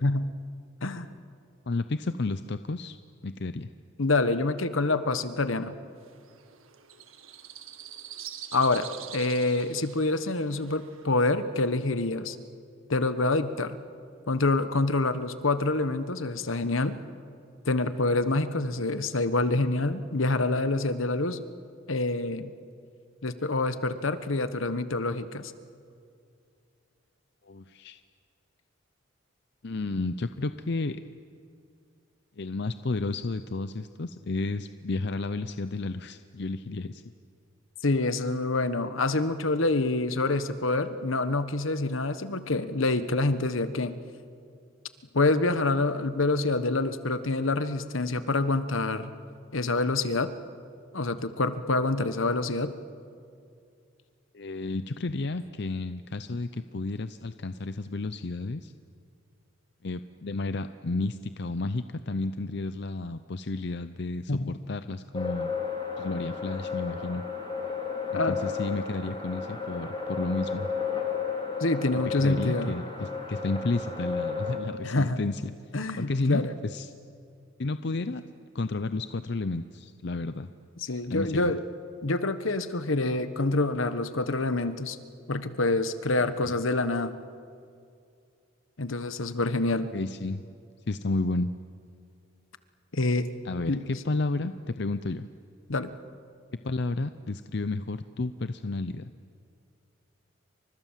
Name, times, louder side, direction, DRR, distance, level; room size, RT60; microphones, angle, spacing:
voice 1, 0.8-1.1 4.0-5.7 8.5-12.4 12.9-13.8 14.3-17.0 17.6-21.4 21.9-22.5 23.2-25.5 37.8-43.9 45.1-49.1 49.5-50.3 50.9-52.7 64.3-64.5 68.1-68.4 71.6-72.7 74.8-75.2 75.7-76.5 80.8-81.6 82.0-85.0 85.3-87.1 88.8-89.9 92.9-93.3 93.7-93.8 95.7-95.9, left 2 dB, 75° left, 11 dB, 1.3 m, -26 dB
voice 2, 1.7-3.0 3.2-3.7 27.5-28.0 29.6-31.0 32.4-37.0 54.3-58.7 59.8-65.5 66.0-67.2 68.1-70.7 72.2-75.5 76.0-76.9 77.6-78.2 78.5-80.5 81.1-81.5 86.2-86.3 89.9-90.4 90.9-91.5 93.4-95.3 96.6-99.1, left 3 dB, 55° left, 11 dB, 0.6 m, -32 dB
sound 1, 6.0-11.1, right 10 dB, 80° right, 1.9 m, -45 dB
sound 2, 65.1-74.6, left 5 dB, 25° left, 3.2 m, -33 dB
29.5 x 25.5 x 7.5 m, 2.4 s
head